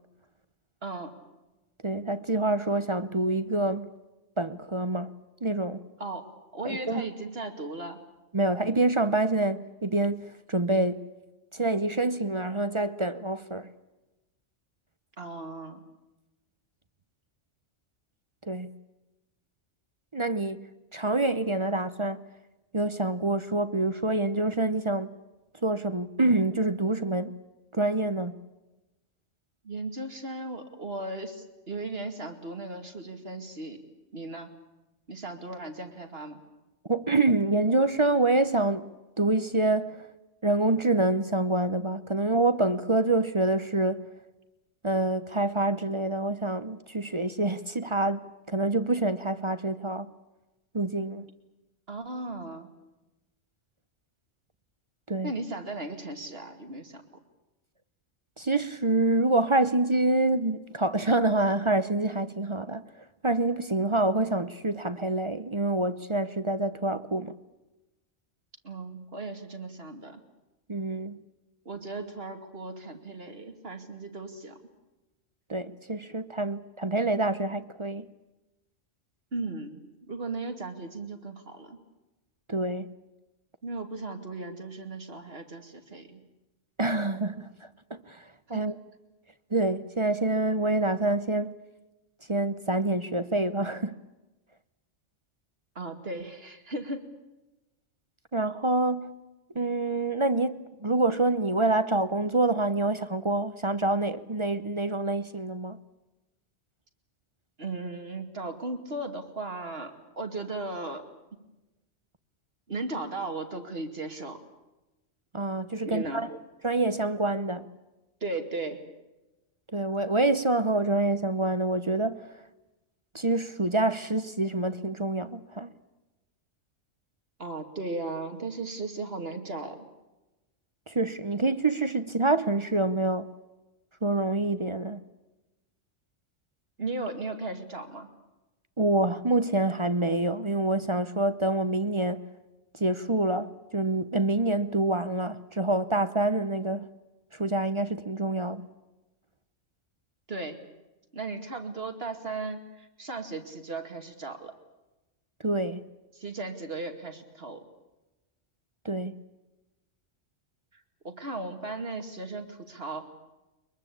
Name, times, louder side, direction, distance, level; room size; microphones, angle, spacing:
voice 1, 0.8-1.1 6.0-6.2 6.5-8.0 15.2-15.8 29.6-33.8 34.1-34.5 35.1-36.4 51.9-52.7 55.2-57.0 68.6-70.2 71.7-74.6 79.3-79.8 80.1-81.8 83.6-86.2 88.5-88.6 95.8-97.0 107.6-111.1 112.7-114.4 115.8-116.2 118.2-118.8 127.4-129.8 136.8-138.1 150.3-150.6 151.1-154.5 156.1-157.6 160.7-163.1, right 2 dB, 50° right, 2.7 m, -36 dB
voice 2, 1.8-3.9 4.4-5.1 5.4-5.8 6.6-7.0 8.3-11.0 11.5-13.7 18.4-18.7 20.1-20.7 20.9-22.2 22.7-25.1 25.6-27.4 27.7-28.4 36.9-38.9 39.2-40.1 40.4-44.0 44.8-50.1 50.7-51.3 55.1-55.3 58.4-62.8 63.2-67.3 70.7-71.2 75.5-78.1 82.5-82.9 86.8-87.5 87.9-88.2 88.5-88.7 89.5-91.5 92.3-94.0 98.3-99.1 99.5-105.8 115.3-116.3 116.6-117.7 119.7-122.2 123.1-125.7 130.9-133.3 134.0-135.0 138.8-142.2 142.8-146.9 147.3-148.7 155.4-155.8 158.8-159.1, right 2 dB, 30° right, 0.8 m, -26 dB
23.0 x 22.0 x 8.6 m
omnidirectional pair, 1.3 m